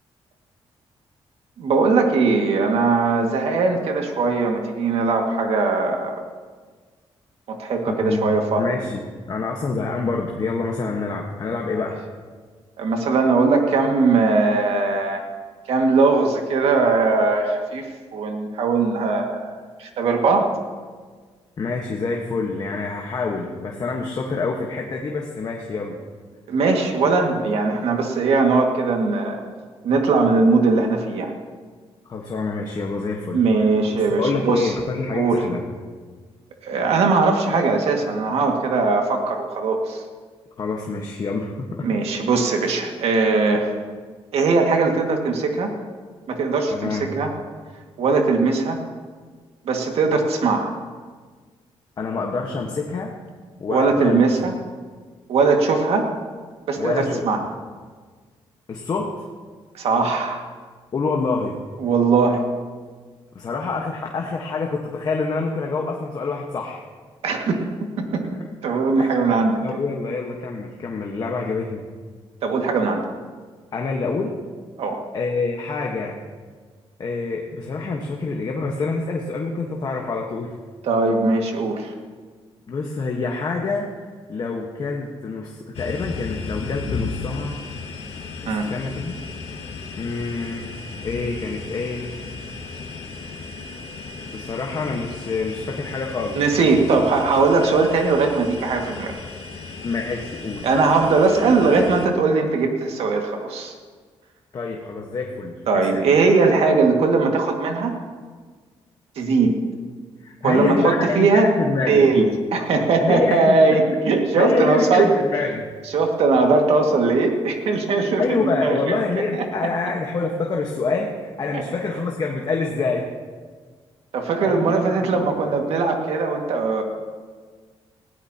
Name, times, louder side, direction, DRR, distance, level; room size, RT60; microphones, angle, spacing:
voice 1, 1.6-6.2 7.5-8.7 12.8-15.2 15.7-20.5 26.5-29.4 29.8-31.3 33.3-34.7 35.1-35.4 36.6-40.0 41.8-43.7 44.3-45.7 46.3-47.3 48.0-48.8 49.6-50.7 53.7-54.5 55.3-56.1 56.7-57.4 59.8-60.4 61.8-62.4 67.2-68.3 68.6-69.5 72.4-73.0 74.8-75.0 80.8-81.9 88.5-88.7 96.4-99.1 100.6-103.7 105.7-107.9 109.2-109.6 110.4-111.5 111.9-112.3 112.5-115.1 115.9-119.0 119.3-119.4 121.5-121.6 124.1-126.8, right 4 dB, 75° right, 2 dB, 2.0 m, -20 dB
voice 2, 7.9-9.0 9.3-12.0 21.6-26.0 32.1-33.4 34.2-35.6 40.6-41.9 46.7-47.1 52.0-53.1 53.6-54.2 56.8-57.4 58.7-59.1 60.9-61.6 63.3-66.8 69.0-69.1 69.6-71.8 73.7-74.3 75.1-76.2 77.0-80.5 82.7-83.9 84.3-87.6 88.4-89.2 90.0-90.7 91.0-92.1 94.3-96.4 99.8-100.7 104.5-106.0 110.2-112.1 113.0-113.8 114.4-115.7 118.2-123.1 124.4-125.3, left 4 dB, 40° left, 0 dB, 1.3 m, -26 dB
sound 1, 85.7-102.1, left 4 dB, 80° left, 1.7 m, -35 dB
20.0 x 16.5 x 2.9 m, 1.5 s
wide cardioid pair, 150°, 10 cm